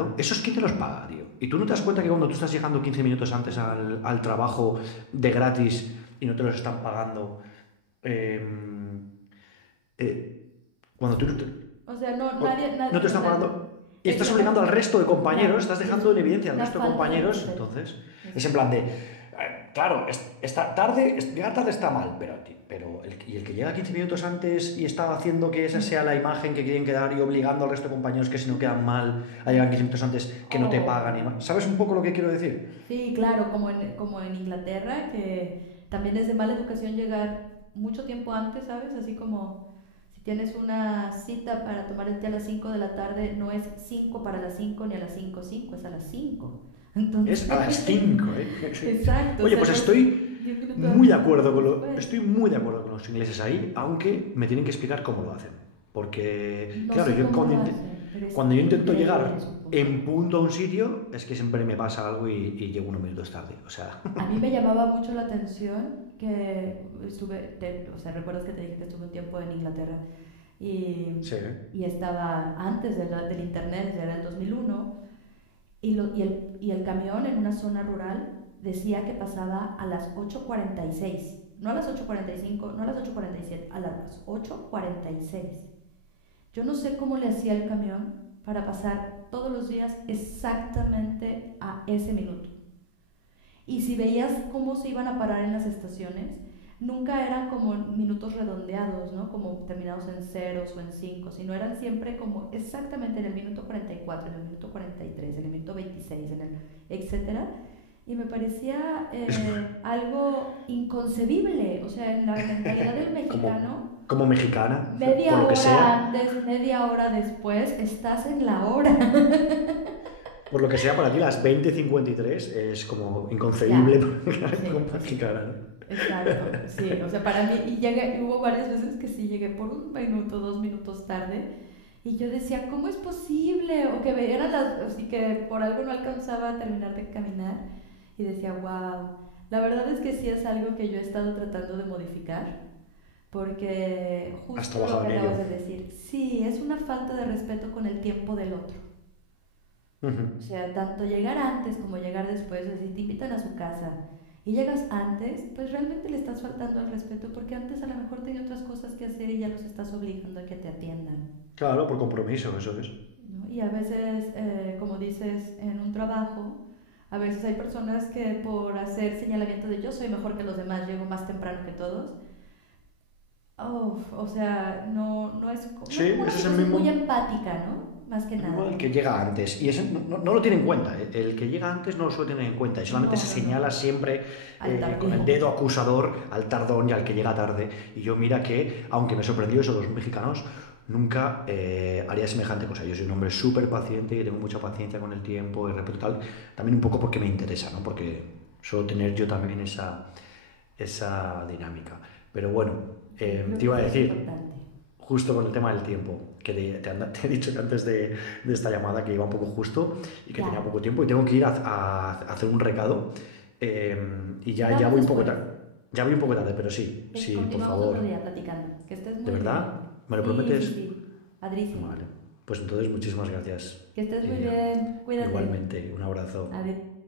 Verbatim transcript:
Eso es quién te los paga, tío. Y tú no te das cuenta que cuando tú estás llegando quince minutos antes al, al trabajo de gratis y no te los están pagando, eh, eh, cuando tú... Te, o sea, no, nadie, nadie, no te están pagando... Y estás obligando al resto de compañeros, estás dejando en evidencia al resto de compañeros, entonces... Es en plan de... Eh, claro, está tarde, llegar tarde está mal, pero, pero el, y el que llega quince minutos antes y está haciendo que esa sea la imagen que quieren quedar y obligando al resto de compañeros que si no quedan mal a llegar quince minutos antes que oh. no te pagan y más. ¿Sabes un poco lo que quiero decir? Sí, claro, como en, como en Inglaterra, que también es de mala educación llegar mucho tiempo antes, ¿sabes? Así como... Tienes una cita para tomar el té a las cinco de la tarde, no es cinco para las cinco ni a las cinco, cinco, es a las cinco. Entonces, es a las cinco, ¿eh? Exacto. Oye, o sea, pues estoy muy de acuerdo con lo, estoy muy de acuerdo con los ingleses ahí, aunque me tienen que explicar cómo lo hacen. Porque, no claro, yo cuando, hacen, cuando yo intento llegar en punto a un sitio, es que siempre me pasa algo y, y llego unos minutos tarde, o sea... A mí me llamaba mucho la atención que estuve, te, o sea, recuerdas que te dije que estuve un tiempo en Inglaterra y, sí. y estaba antes de la, del internet, ya era el dos mil uno, y, lo, y, el, y el camión en una zona rural decía que pasaba a las ocho cuarenta y seis, no a las ocho cuarenta y cinco, no a las ocho cuarenta y siete, a las ocho cuarenta y seis. Yo no sé cómo le hacía el camión para pasar todos los días exactamente a ese minuto. Y si veías cómo se iban a parar en las estaciones, nunca eran como minutos redondeados, ¿no? Como terminados en ceros o en cinco, sino eran siempre como exactamente en el minuto cuarenta y cuatro, en el minuto cuarenta y tres, en el minuto veintiséis, en el etcétera. Y me parecía eh, algo inconcebible, o sea, en la mentalidad del mexicano... Como, como mexicana, media hora sea. antes, media hora después, estás en la hora. Por lo que sea, para ti las veinte cincuenta y tres es como inconcebible sí, como mexicana, ¿no? Exacto, sí, o sea, para mí, y llegué, hubo varias veces que sí llegué por un minuto, dos minutos tarde, y yo decía, ¿cómo es posible? O que eran las, así que por algo no alcanzaba a terminar de caminar, y decía, wow, la verdad es que sí es algo que yo he estado tratando de modificar, porque justo lo que acabas de decir, sí, es una falta de respeto con el tiempo del otro. Uh-huh. O sea, tanto llegar antes como llegar después, es decir, te invitan a su casa y llegas antes, pues realmente le estás faltando al respeto porque antes a lo mejor tenía otras cosas que hacer y ya los estás obligando a que te atiendan. Claro, por compromiso, eso es. ¿No? Y a veces, eh, como dices, en un trabajo, a veces hay personas que por hacer señalamiento de yo soy mejor que los demás, llego más temprano que todos. Oh, o sea, no, no es, no sí, es, es el mismo, muy empática, ¿no? Más que nada. El que llega antes, y ese no, no lo tiene en cuenta, el que llega antes no lo suele tener en cuenta, y solamente no, se no, señala no. siempre eh, con el dedo acusador al tardón y al que llega tarde. Y yo mira que, aunque me sorprendió eso de los mexicanos, nunca eh, haría semejante cosa. Yo soy un hombre súper paciente y tengo mucha paciencia con el tiempo y respeto tal, también un poco porque me interesa, ¿no? Porque suelo tener yo también esa, esa dinámica. Pero bueno, eh, te iba a decir, justo con el tema del tiempo, que te, te, te he dicho que antes de, de esta llamada que iba un poco justo y que claro. tenía poco tiempo y tengo que ir a, a, a hacer un recado eh, y ya, ya voy un poco tarde, ya voy un poco tarde, pero sí, pues sí, por favor. Otro día platicando, que estés muy ¿De verdad? Bien. ¿Me lo prometes? Sí, sí, sí. Adrísimo. Vale, pues entonces muchísimas gracias. Que estés muy bien, cuídate. Igualmente, un abrazo. Adiós.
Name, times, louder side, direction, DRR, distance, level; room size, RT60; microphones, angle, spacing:
voice 1, 0.0-7.6 8.0-9.0 10.0-10.2 11.0-11.5 12.4-12.5 12.9-13.5 14.0-32.9 47.3-48.9 49.4-50.4 50.8-55.6 55.9-57.7 58.3-59.3 59.7-64.3 71.2-71.6 109.3-109.6 112.4-113.6 114.1-115.9 120.5-125.6 125.9-127.0 127.2-127.4 144.6-145.4 150.0-150.3 161.6-162.9 175.9-176.9 178.4-198.2 198.6-200.5 200.8-202.8 203.2-204.1 205.0-215.4 215.9-218.0 219.3-219.7 220.1-220.7 221.7-222.1 222.5-223.7 224.3-224.5 225.2-226.5, left 6 dB, 85° left, 7 dB, 2.3 m, -25 dB
voice 2, 3.5-3.8 11.2-11.4 11.9-13.5 14.1-14.5 15.3-16.3 16.5-17.6 18.2-18.6 25.7-25.9 28.5-28.9 29.4-30.0 30.5-31.8 32.9-35.5 35.9-37.4 37.8-39.5 40.3-43.6 43.9-46.5 46.9-47.6 47.9-48.0 48.3-50.1 50.4-52.0 56.7-60.1 64.2-65.9 66.2-70.0 70.6-71.3 71.7-74.9 75.8-76.3 76.6-78.2 78.6-81.2 81.6-85.5 86.5-88.1 88.4-89.0 89.3-91.4 91.6-92.4 93.7-96.3 96.8-106.5 106.9-107.5 108.1-113.8 114.8-119.6 120.7-121.0 123.6-123.9 124.6-125.2 125.9-126.5 126.7-131.4 132.0-137.6 138.2-139.1 139.5-142.5 143.3-148.6 150.4-154.0 154.5-161.3 163.2-166.5 167.1-172.1 173.6-179.0 180.7-180.9 182.9-183.6 184.6-185.4 203.2-204.5 210.4-210.6 214.6-215.3 217.1-219.8 220.2-220.9 221.4-222.0 224.0-225.5 226.5-226.7, right 2 dB, 80° right, 3 dB, 2.6 m, -29 dB
7.8 x 4.7 x 3.6 m, 0.84 s
omnidirectional pair, 3.9 m